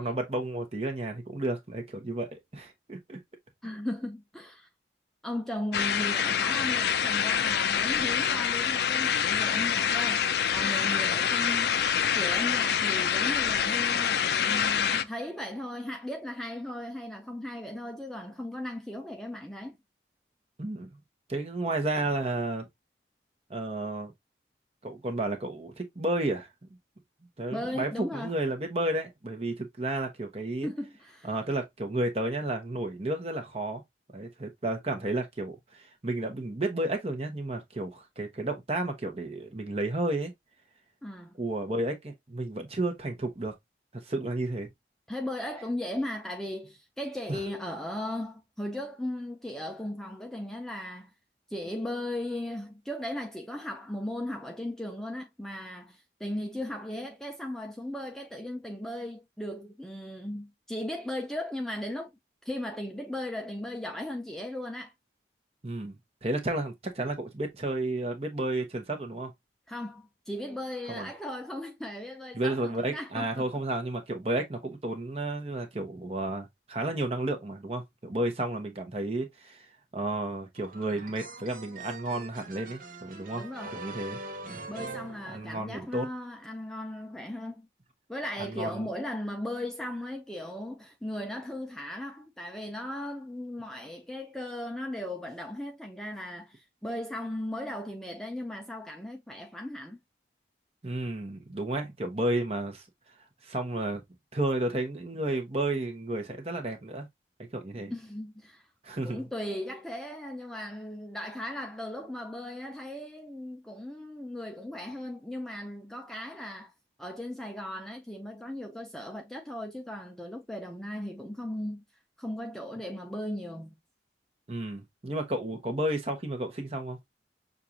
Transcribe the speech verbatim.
Nó bật bông một tí ở nhà thì cũng được, đấy, kiểu như vậy. Ông chồng thì tại khá âm nhạc, thành ra là muốn hướng con đi theo cái mảng về âm nhạc thôi. Còn mọi người lại không hiểu âm nhạc thì giống như là nghe, ừm, thấy vậy thôi, hát biết là hay thôi hay là không hay vậy thôi chứ còn không có năng khiếu về cái mảng đấy. Ừm. Thế ngoài ra là ờ, cậu còn bảo là cậu thích bơi à? Tớ Bơi, bái đúng phục rồi. những người là biết bơi đấy, bởi vì thực ra là kiểu cái ờ, tức là kiểu người tớ nhá là nổi nước rất là khó. Đấy, thế tớ cảm thấy là kiểu mình đã mình biết bơi ếch rồi nhá, nhưng mà kiểu cái cái động tác mà kiểu để mình lấy hơi ấy À. của bơi ếch ấy, mình vẫn chưa thành thục được. Thật sự là như thế. Thấy bơi ếch cũng dễ mà, tại vì cái chị ở hồi trước, ừm, chị ở cùng phòng với Tình á, là chị bơi trước đấy là chị có học một môn học ở trên trường luôn á, mà Tình thì chưa học gì hết, cái xong rồi xuống bơi cái tự dưng Tình bơi được. ừm, chị biết bơi trước nhưng mà đến lúc khi mà Tình biết bơi rồi Tình bơi giỏi hơn chị ấy luôn á. Ừ. Thế là chắc là chắc chắn là cậu biết chơi ờ, biết bơi thuyền sấp rồi đúng không? Không, chỉ biết bơi Không à? ếch thôi, không phải biết bơi Biết sóng rồi một với chút ếch nào. à thôi không sao, nhưng mà kiểu bơi ếch nó cũng tốn ờ, như là kiểu ờ, khá là nhiều năng lượng mà đúng không? Kiểu bơi xong là mình cảm thấy ờ, kiểu người mệt với cả mình ăn ngon hẳn lên ấy, đúng không? Đúng rồi, Kiểu như thế. bơi xong là Ăn cảm ngon ngủ giác tốt, nó ăn ngon khỏe hơn, với lại ăn kiểu ngon. mỗi lần mà bơi xong ấy kiểu người nó thư thả lắm, tại vì nó mọi cái cơ nó đều vận động hết, thành ra là bơi xong mới đầu thì mệt đấy nhưng mà sau cảm thấy khỏe khoắn hẳn. Ừ, đúng ấy, kiểu bơi mà s- xong là thường tôi thấy những người bơi thì người sẽ rất là đẹp nữa. Cái kiểu như thế. Cũng tùy chắc thế, nhưng mà đại khái là từ lúc mà bơi á, thấy cũng người cũng khỏe hơn, nhưng mà có cái là ở trên Sài Gòn ấy thì mới có nhiều cơ sở vật chất thôi, chứ còn từ lúc về Đồng Nai thì cũng không không có chỗ để mà bơi nhiều. Ừ, nhưng mà cậu có bơi sau khi mà cậu sinh xong không?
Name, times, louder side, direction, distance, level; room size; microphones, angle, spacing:
voice 1, 0.0-3.2 20.6-20.9 21.3-22.6 23.5-24.1 24.8-26.5 27.4-30.7 31.2-33.8 34.1-40.3 41.4-43.5 43.9-44.7 47.3-47.4 65.6-69.3 70.9-71.1 72.3-79.6 79.9-83.4 83.7-84.2 85.3-86.1 88.4-88.9 100.8-102.8 103.4-104.0 104.3-107.1 107.4-107.9 108.8-109.2 124.5-127.0, right 2 dB, 35° right, 1.0 m, -32 dB
voice 2, 3.6-4.7 5.2-19.8 27.5-28.3 30.6-31.3 41.0-41.4 45.1-51.1 51.5-62.1 62.4-64.9 69.7-73.5 83.3-83.9 84.7-87.7 88.1-100.0 107.9-108.7 109.0-116.7 117.0-121.8 122.2-123.7, left 1 dB, 5° left, 0.5 m, -37 dB
sound 1, 5.7-15.0, left 8 dB, 65° left, 0.4 m, -26 dB
sound 2, 80.6-85.9, right 3 dB, 50° right, 1.0 m, -43 dB
6.6 x 2.5 x 2.7 m
head